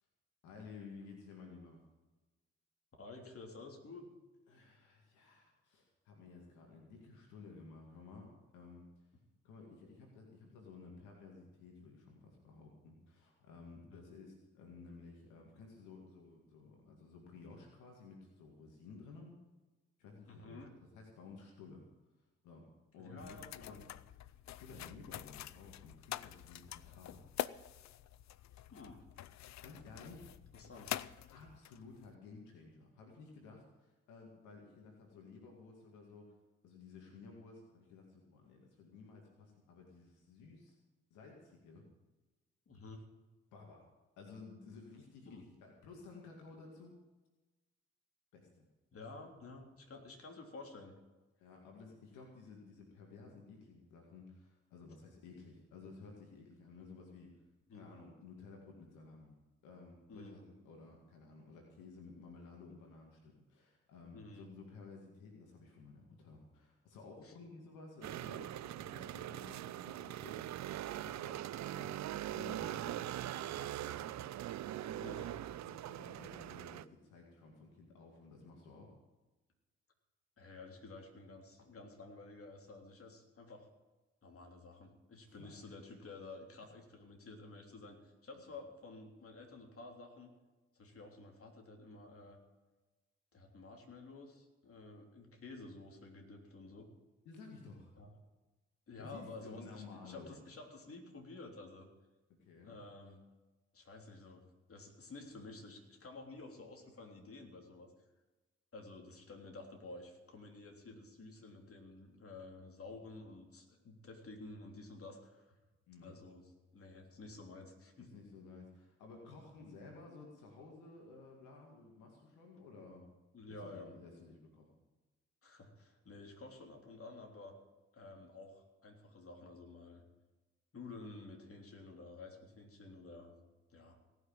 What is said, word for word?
Hi Levi, wie geht's dir, mein Lieber? Hi Chris, alles gut? Ich habe mir jetzt gerade eine dicke Stulle gemacht, hör mal. Ähm, guck mal, ich, ich habe da, ich hab da so eine Perversität, würde ich schon fast behaupten. Ähm, das ist äh, nämlich, äh, kennst du so, so, so, also so Brioche quasi mit so Rosinen drin? Ich weiß nicht, Mhm. das heißt bei uns Stulle. So, und Ja, jetzt jemand, ich tue das lieber auf und kriege das in den Kragen. hm, Ganz ehrlich, interessant. absoluter Gamechanger. Habe ich nicht gedacht, äh, weil ich gedacht habe, so Leberwurst oder so, also diese Schmierwurst, habe ich gedacht, so, boah, nee, das wird niemals passen. Aber dieses süß-salzige, Mhm. Baba. Also das ist richtig, richtig geil. Plus dann Kakao dazu, beste, beste. Ja, ja, ich kann, ich kann es mir vorstellen. Ja, aber das, ich glaube, diese, diese perversen, ekligen Sachen, also was heißt eklig? Also es hört sich eklig an, ne? Sowas wie, keine Mhm. Ahnung, Nutella-Brot mit Salami. Ähm, solche Mhm. Sachen. Oder, keine Ahnung, oder Käse mit Marmelade und Bananenstücken. Ähm, so, Mhm. so Perversitäten, das habe ich von meiner Mutter. Hast du auch irgendwie sowas? Oder ist das auch eher so? Ja, ich, ähm, oder hast du dir das gezeigt schon von Kind auf und das machst du auch? hey, ehrlich gesagt, ich bin ganz, ganz langweiliger Esser. Also ich esse einfach normale Sachen. Ich bin nicht so der Fleisch. Typ, der da krass experimentiert, um ehrlich zu sein. Ich habe zwar von meinen Eltern so ein paar Sachen, zum Beispiel auch so mein Vater, der hat immer, äh, der hat Marshmallows äh, in Käsesoße gedippt und so. Ja, sag ich doch. Ja. Ja, Das ist aber doch sowas, ich, ich habe das, normalo. ich hab das nie probiert. Also, Okay. ähm, ich weiß nicht so. Das ist nichts für mich. So, Ich, ich kam auch nie auf so ausgefallene Ideen bei sowas. Also, dass ich dann mir dachte, boah, ich kombiniere jetzt hier das Süße mit dem äh, Sauren und Deftigen und dies und das. Mhm. Also, nee, ist nicht so meins. Ist nicht so deins. Aber Kochen selber so zu Hause, äh, bla, machst du schon oder lässt du, Ja, ja. lässt du dich bekochen? Nee, ich koche schon ab und an, aber ähm, auch einfache Sachen. Also mal Nudeln mit Hähnchen oder Reis mit Hähnchen oder ja.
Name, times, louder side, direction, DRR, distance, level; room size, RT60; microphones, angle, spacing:
voice 1, 0.4-1.8 4.5-8.9 9.4-19.3 20.0-21.8 22.4-22.7 22.9-23.9 24.5-27.2 29.6-30.3 31.3-36.3 36.6-40.8 41.1-41.9 43.5-43.9 44.2-47.0 48.3-48.7 51.4-57.3 57.7-59.4 59.6-70.8 71.0-74.3 74.7-78.9 85.3-85.8 97.3-97.9 99.0-100.4 102.3-102.8 115.9-116.1 118.0-123.1 123.5-124.7 128.0-128.2, left 4 dB, 90° left, 1 dB, 2.3 m, -55 dB
voice 2, 3.0-4.1 13.9-14.0 20.3-20.7 23.0-23.8 28.7-29.0 30.5-31.0 42.7-43.0 45.2-45.4 48.9-50.9 57.7-57.9 60.1-60.4 64.1-64.5 67.2-67.3 75.0-75.3 80.4-83.7 84.2-90.3 90.7-92.4 93.3-96.9 98.0-98.2 98.9-101.9 102.6-103.2 103.7-104.4 104.7-107.9 108.7-115.5 116.0-118.1 123.3-123.9 125.4-127.5 127.9-130.0 130.7-133.3 133.7-133.9, left 3 dB, 50° left, 2 dB, 3.4 m, -52 dB
sound 1, 23.2-32.1, left 13 dB, 65° left, 0.6 m, -46 dB
sound 2, 68.0-76.9, right 13 dB, 65° right, 0.6 m, -42 dB
18.0 x 6.6 x 8.7 m, 1.1 s
supercardioid pair, 55°, 30 cm